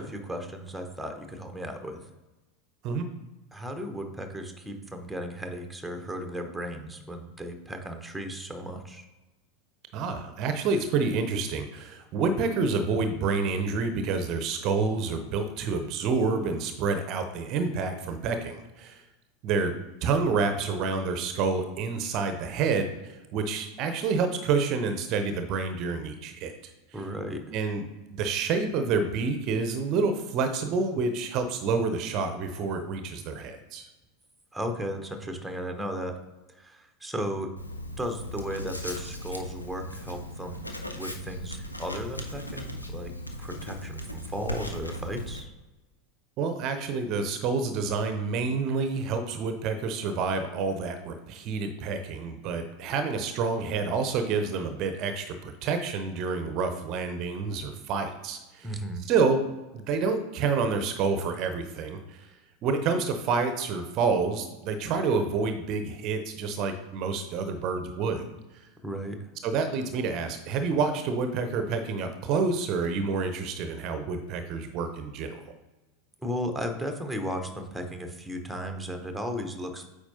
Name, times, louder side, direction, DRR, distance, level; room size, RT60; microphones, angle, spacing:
voice 1, 0.0-2.0 3.5-9.0 26.9-27.4 34.5-36.2 36.5-37.5 38.0-43.1 43.4-45.5 58.6-59.0 68.8-69.2 76.2-79.9, equal, ahead, 4 dB, 0.9 m, -35 dB
voice 2, 9.9-19.0 19.4-19.7 20.0-26.7 27.5-33.9 46.4-58.7 59.1-59.4 59.7-62.3 62.6-68.2 69.4-75.4, right 4 dB, 40° right, 8 dB, 0.7 m, -28 dB
Writing, 37.6-45.4, left 1 dB, 85° left, 0.6 m, -37 dB
8.7 x 4.7 x 2.8 m, 1.1 s
figure-of-eight pair, 80°, 0 cm